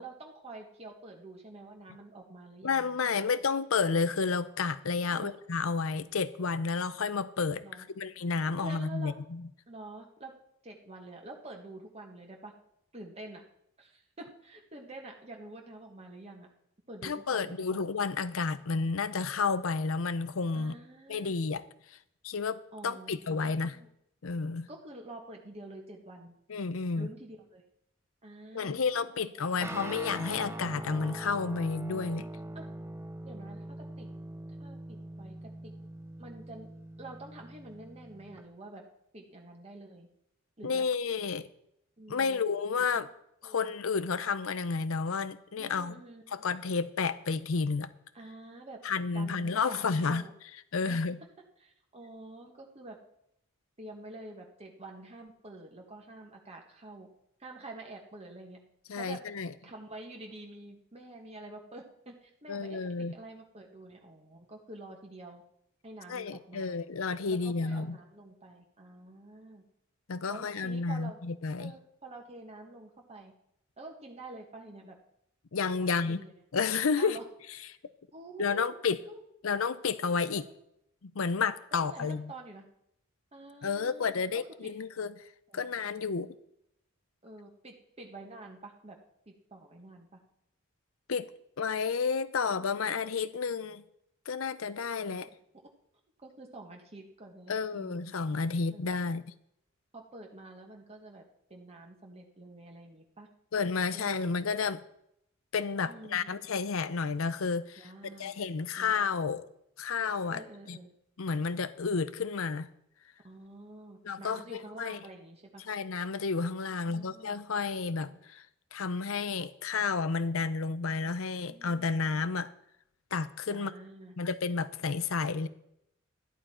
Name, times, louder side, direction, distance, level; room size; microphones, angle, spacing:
voice 1, 0.0-3.0 5.1-5.3 7.6-7.9 8.6-9.1 9.7-10.3 10.6-12.5 12.9-13.4 13.8-16.5 16.9-17.8 20.5-21.3 22.7-23.9 24.7-26.3 27.0-27.6 28.2-29.6 31.9-32.6 33.2-34.1 34.6-35.7 36.2-36.7 37.0-38.8 39.1-40.1 40.6-40.8 42.0-42.4 42.9-43.1 43.4-43.7 45.6-46.3 48.1-48.8 49.1-50.3 50.8-51.0 51.6-53.0 53.8-57.1 57.4-58.6 58.9-59.2 59.6-65.4 65.8-66.8 67.3-69.6 70.3-71.2 71.6-73.3 73.8-75.0 75.8-76.4 77.0-77.2 78.1-79.2 80.3-80.5 81.7-82.6 83.3-84.7 85.5-86.0 87.2-89.0 89.2-90.2 95.1-95.2 95.5-95.6 96.2-98.1 98.7-99.1 99.9-101.2 101.5-103.3 103.9-104.5 105.9-106.4 107.8-108.5 108.8-109.2 110.3-110.9 113.2-115.6 116.7-117.4 117.8-118.2 121.0-121.8 123.5-124.1 125.3-125.5, right 2 dB, 30° right, 1.5 m, -48 dB
voice 2, 2.6-7.6 8.0-9.4 17.0-20.7 21.1-21.6 21.9-22.0 22.2-23.8 24.2-24.7 26.5-27.1 28.5-32.2 40.6-41.5 42.1-43.1 43.4-46.0 46.3-47.9 48.8-50.2 50.7-51.2 58.9-59.5 62.5-63.1 66.1-68.0 70.1-71.7 75.5-76.2 76.5-77.2 78.4-79.0 79.4-80.5 81.0-82.3 83.6-85.1 85.5-86.3 91.1-91.3 91.6-93.8 94.3-95.3 97.5-99.2 103.5-104.8 105.5-107.9 108.2-109.5 109.8-110.4 110.7-110.8 111.2-112.7 114.0-115.0 115.7-118.4 118.7-122.5 123.1-123.7 124.2-125.5, left 5 dB, 75° left, 0.6 m, -31 dB
Guitar, 29.6-38.4, right 1 dB, 15° right, 0.8 m, -42 dB
14.0 x 11.0 x 4.4 m
head